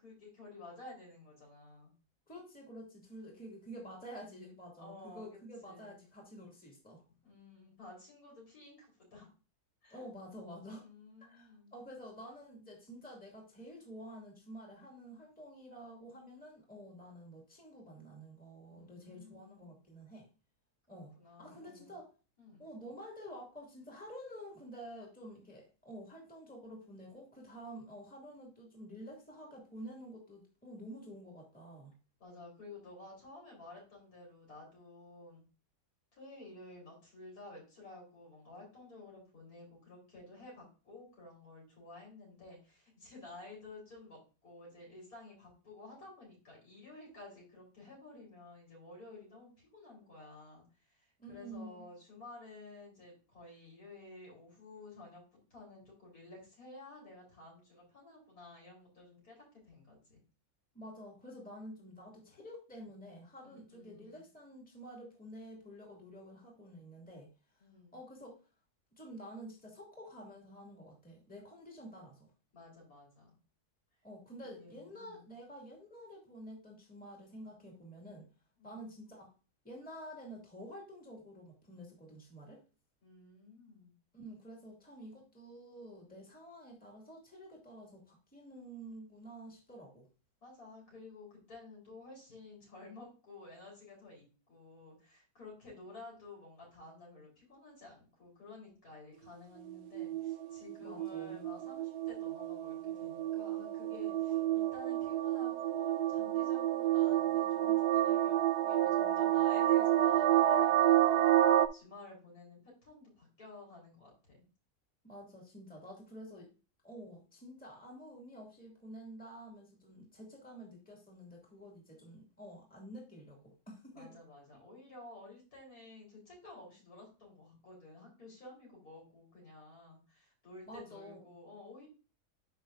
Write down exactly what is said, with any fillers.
그게 결이 맞아야 되는 거잖아. 그렇지, 그렇지. 둘, 그게, 그게 맞아야지. 맞아. 어, 그거, 그게 그치. 맞아야지 같이 놀 수 있어. 음, 다 친구도 P인가 보다. 어, 맞아, 맞아. 음, 어, 그래서 나는 이제 진짜 내가 제일 좋아하는 주말에 하는 활동이라고 하면은, 어, 나는 뭐 친구 만나는 거를 제일 좋아하는 것 같기는 해. 어. 그렇구나. 아, 근데 진짜, 음. 어, 너 말대로 아까 진짜 하루는 근데 좀 이렇게, 어, 활동적으로 보내고, 그 다음, 어, 하루는 또 좀 릴렉스하게 보내는 것도, 어, 너무 좋은 것 같다. 맞아. 그리고 너가 처음에 말했던 대로 나도 토요일, 일요일 막 둘 다 외출하고 뭔가 활동적으로 보내고 그렇게도 해봤고 그런 걸 좋아했는데 이제 나이도 좀 먹고 이제 일상이 바쁘고 하다 보니까 일요일까지 그렇게 해버리면 이제 월요일이 너무 피곤한 거야. 음, 그래서 주말은 이제 거의 일요일 오후 저녁부터는 조금 릴렉스 해야 내가 다음 주가 편하구나 이런 것도 좀 깨닫게 된 거지. 맞아. 그래서 나는 좀, 나도 체력 때문에 음, 하루 쪽에 음, 릴렉스한 주말을 보내보려고 노력을 하고는 있는데, 어, 음. 그래서 좀 나는 진짜 섞어가면서 하는 것 같아. 내 컨디션 따라서. 맞아, 맞아. 어, 근데 이게, 옛날, 음, 내가 옛날에 보냈던 주말을 생각해 보면은 나는 음, 진짜 옛날에는 더 활동적으로 막 보냈었거든, 주말을. 음. 음, 그래서 참 이것도 내 상황에 따라서 체력에 따라서 바뀌는구나 싶더라고. 맞아. 그리고 그때는 또 훨씬 젊었고 에너지가 더 있고 그렇게 놀아도 뭔가 다음날 별로 피곤하지 않고 그러니까 이게 가능했는데 맞아. 지금은 막 삼십 대 넘어가고 이렇게 되니까 아, 그게 일단은 피곤하고 장기적으로 나한테 좋은 영향이 없고 이게 점점 나에 대해서 더 알아가니까 주말을 보내는 패턴도 바뀌어가는 것 같아. 맞아, 진짜. 나도 그래서, 어, 진짜 아무 의미 없이 보낸다 하면서 좀 죄책감을 느꼈었는데, 그건 이제 좀, 어, 안 느끼려고. 맞아, 맞아. 오히려 어릴 때는 죄책감 없이 놀았던 것 같거든. 학교 시험이고 뭐고 그냥 놀 때 맞아. 놀고. 어, 오히려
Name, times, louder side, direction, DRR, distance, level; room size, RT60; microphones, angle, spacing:
voice 1, 0.0-1.9 4.7-5.4 5.6-6.1 7.2-9.3 9.8-10.0 10.8-11.7 18.7-19.8 20.9-22.0 22.4-22.6 32.2-35.4 36.1-60.2 62.0-62.2 63.4-64.2 67.6-68.0 72.5-73.3 74.4-75.3 78.6-78.8 83.0-83.9 90.4-111.4 111.7-114.4 116.0-116.2 123.9-131.9, left 2 dB, 65° left, -2 dB, 4.6 m, -53 dB
voice 2, 2.3-7.0 9.9-10.9 11.3-20.3 20.9-22.1 22.6-31.9 51.2-51.8 60.7-67.6 67.9-68.4 69.0-72.3 74.0-78.3 78.6-79.3 79.6-82.6 84.1-90.1 100.8-101.4 115.0-116.5 116.8-124.2 130.7-131.3, equal, 5° left, -1 dB, 2.3 m, -50 dB
sound 1, 99.7-111.7, right 12 dB, 85° right, 1.2 m, -29 dB
9.9 x 6.0 x 2.6 m, 0.33 s
omnidirectional pair, 1.7 m